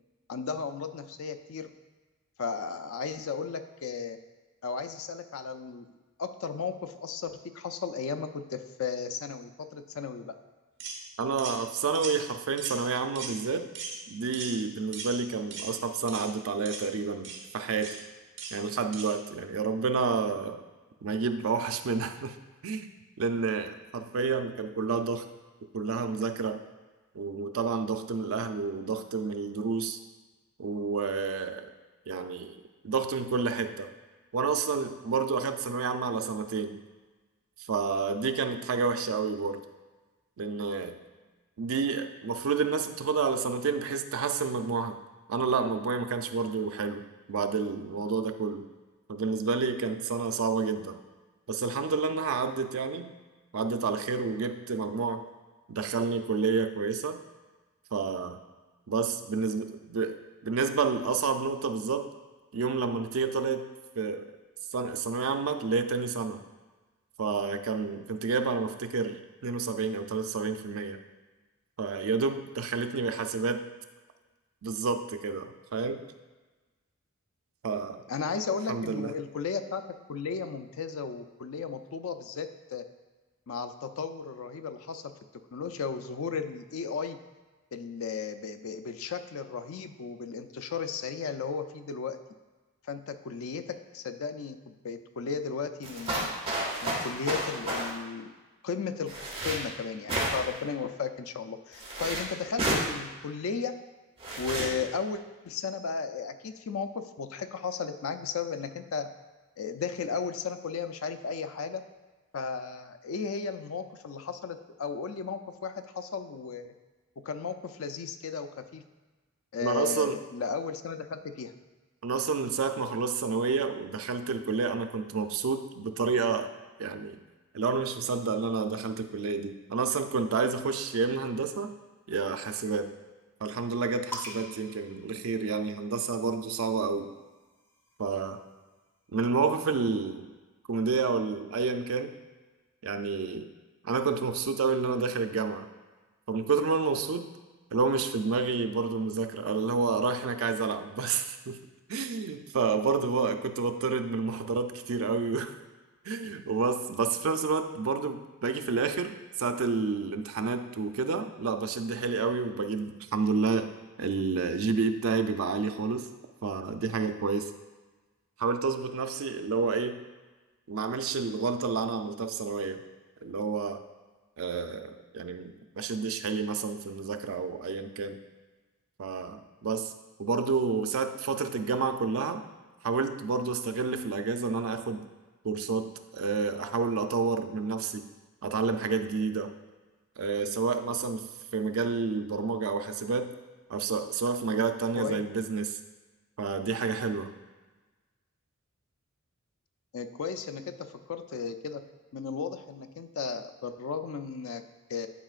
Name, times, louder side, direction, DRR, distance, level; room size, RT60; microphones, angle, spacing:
voice 1, 0.3-1.7 2.4-4.2 4.6-5.9 6.2-10.3 78.1-79.8 80.1-82.9 83.5-85.1 85.5-87.2 87.7-92.2 92.9-96.4 96.8-98.3 98.6-99.1 99.4-103.7 104.4-109.1 109.6-111.8 112.3-116.7 117.3-118.8 119.5-121.5 195.0-195.2 199.9-201.8 202.1-204.6 204.9-205.1, left 5 dB, 85° left, 9 dB, 0.5 m, -35 dB
broušení nožů, 10.8-11.0 11.4-11.6 12.0-12.2 12.6-12.9 13.2-13.4 13.8-14.0 14.3-14.6 14.9-15.2 15.5-15.7 16.1-16.3 16.7-16.9 17.2-17.4 17.8-18.0 18.4-18.6 18.9-19.1, right 5 dB, 65° right, 1.0 m, -38 dB
voice 2, 11.2-13.7 14.1-18.0 18.5-20.6 21.0-22.4 22.6-22.9 23.2-25.2 25.7-26.6 27.1-30.0 30.6-31.7 32.1-32.6 32.8-33.9 34.3-36.8 37.7-39.6 40.4-41.0 41.6-45.0 45.3-48.6 49.1-51.0 51.5-53.1 53.5-55.3 55.7-57.2 57.9-58.4 58.9-62.1 62.5-63.7 64.0-64.3 64.7-66.4 67.2-71.0 71.8-73.6 74.6-76.0 77.6-78.0 78.7-79.1 119.6-120.2 122.0-126.5 126.8-127.2 127.5-131.7 132.1-132.9 133.4-137.1 138.0-138.4 139.1-140.3 140.7-142.1 142.8-143.5 143.8-145.7 146.3-147.3 147.7-151.6 151.9-155.5 156.0-163.7 164.0-166.1 166.4-167.5 168.4-170.0 170.7-172.8 173.2-173.8 174.4-178.2 179.0-179.9 180.2-182.4 182.8-185.0 185.4-188.1 188.4-189.5 190.2-193.3 193.7-195.8 196.4-197.3, right 5 dB, 85° right, 8 dB, 0.5 m, -29 dB
sound 1, 95.8-97.9 99.1-99.6 100.1-100.6 101.7-102.2 102.6-102.9 104.2-104.7, right 1 dB, 30° right, 1.5 m, -31 dB
sound 2, 134.1-135.9 137.0-138.7, left 1 dB, 10° left, 0.6 m, -44 dB
11.0 x 4.6 x 2.4 m, 1.2 s
head